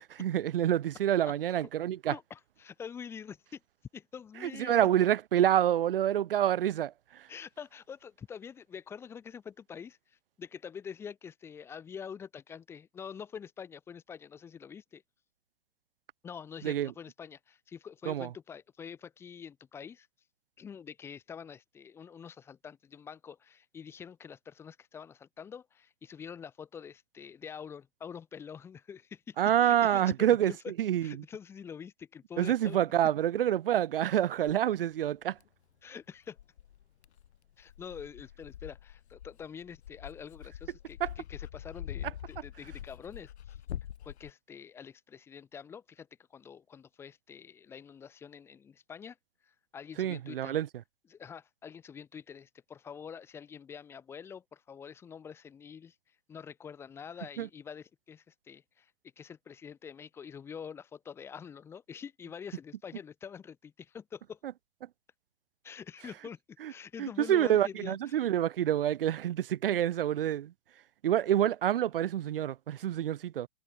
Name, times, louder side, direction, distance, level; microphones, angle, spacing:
voice 1, 0.2-2.1 4.4-6.9 16.6-16.9 18.1-18.3 29.4-30.5 30.8-31.1 32.4-35.3 41.0-41.1 50.0-50.7 57.4-57.5 66.6-66.7 67.0-70.5 71.0-73.5, right 11 dB, 50° right, 0.7 m, -27 dB
voice 2, 2.1-3.6 3.9-4.9 7.3-15.0 16.2-20.1 20.6-29.4 29.6-30.7 31.0-32.8 35.8-36.4 37.6-43.6 44.0-49.2 49.4-50.6 51.1-55.9 56.3-58.9 59.2-64.4 65.6-66.4 66.7-68.2, left 7 dB, 5° left, 1.3 m, -46 dB
Dog, 34.5-34.6 35.4-35.5 36.4-44.3, left 11 dB, 60° left, 1.1 m, -44 dB
hypercardioid pair, 175°, 37 cm